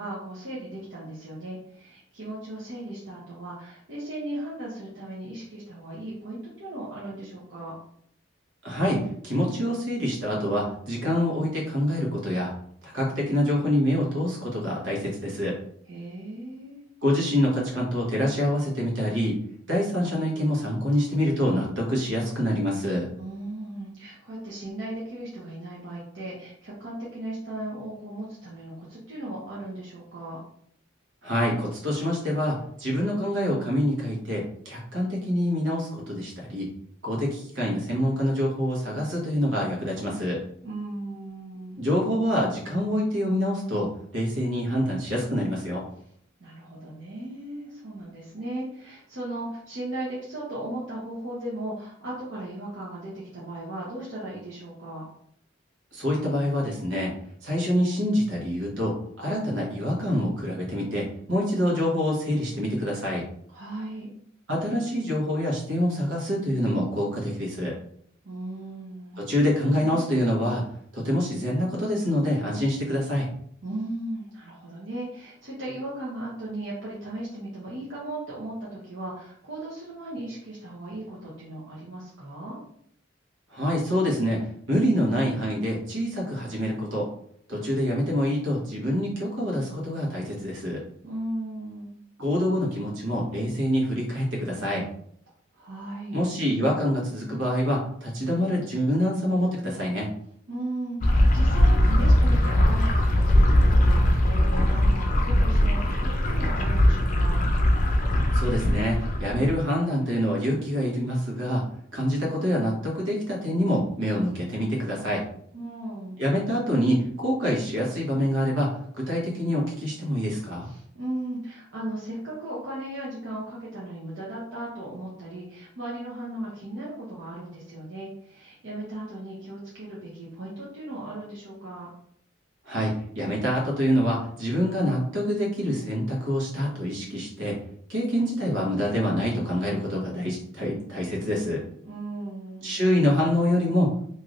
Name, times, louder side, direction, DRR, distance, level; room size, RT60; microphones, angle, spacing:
voice 1, 0.0-7.7 15.9-16.8 23.2-30.4 40.6-41.8 46.4-55.0 63.5-64.1 68.2-69.2 69.6-70.1 73.6-82.6 91.0-91.9 95.5-96.2 100.5-107.4 115.5-116.2 120.6-131.9 141.8-142.9, right 1 dB, 75° right, -7 dB, 0.8 m, -36 dB
voice 2, 8.6-12.5 12.8-15.6 17.0-19.4 19.7-23.1 31.2-36.7 37.0-40.4 41.8-45.8 55.9-57.1 57.4-63.2 64.5-67.7 69.2-70.6 70.9-73.3 83.5-84.4 84.7-87.1 87.5-90.8 92.2-94.8 96.1-100.1 108.3-111.6 111.9-115.2 116.2-118.7 119.0-120.7 132.7-137.6 137.9-141.6 142.6-144.0, equal, 90° right, -3 dB, 1.2 m, -26 dB
sound 1, 101.0-109.6, left 1 dB, 45° left, 0.5 m, -20 dB
3.1 x 2.7 x 2.5 m, 0.66 s
head